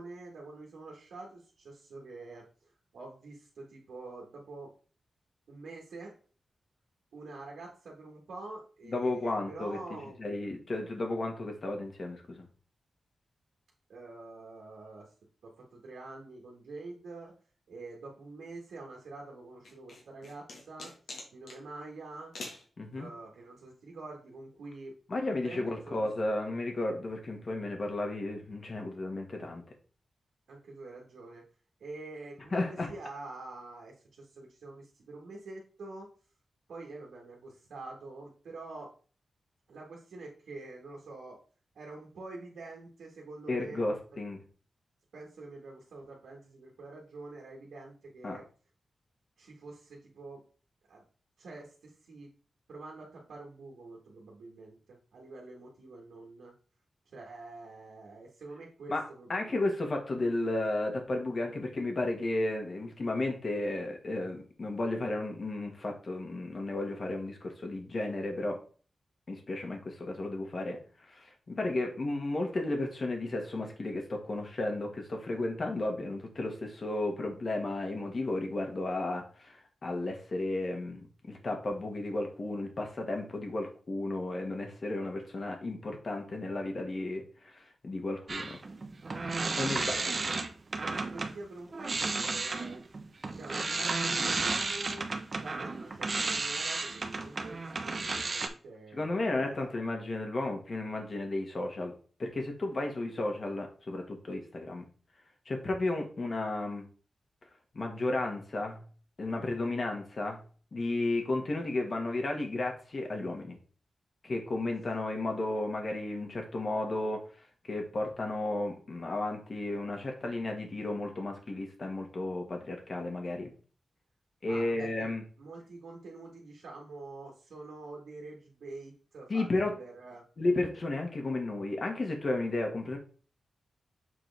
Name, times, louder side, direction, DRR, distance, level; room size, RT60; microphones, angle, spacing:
voice 1, 0.0-4.7 5.5-6.2 7.1-10.2 13.9-15.1 15.4-17.3 17.7-20.9 21.3-22.3 23.0-25.0 25.4-26.1 30.5-31.4 31.8-36.1 36.7-38.9 39.7-41.4 41.8-43.9 45.1-48.4 49.4-50.4 50.9-51.0 51.4-52.3 52.7-56.5 57.1-59.6 89.7-90.4 90.8-92.8 93.3-95.1 95.4-99.7 124.5-124.9 125.4-129.5 129.8-130.2, right 3 dB, 90° right, -2 dB, 1.7 m, -46 dB
voice 2, 8.9-9.8 10.2-12.5 22.8-23.1 25.1-29.6 32.5-32.9 43.5-44.4 48.2-48.4 58.9-59.0 59.3-68.6 69.3-70.8 71.1-88.6 89.6-90.1 98.9-101.9 102.2-104.9 105.5-106.9 107.7-108.8 109.2-110.4 110.7-113.6 114.2-117.2 117.7-123.5 124.4-125.2 129.3-129.7 130.4-133.0, left 2 dB, 55° left, 2 dB, 1.9 m, -33 dB
sound 1, 19.6-21.6 22.3-22.7, left 2 dB, 90° left, 1.9 m, -44 dB
sound 2, 88.3-91.4 91.7-98.5, right 3 dB, 50° right, 0.9 m, -33 dB
7.1 x 4.5 x 3.5 m, 0.40 s
cardioid pair, 65°, 0 cm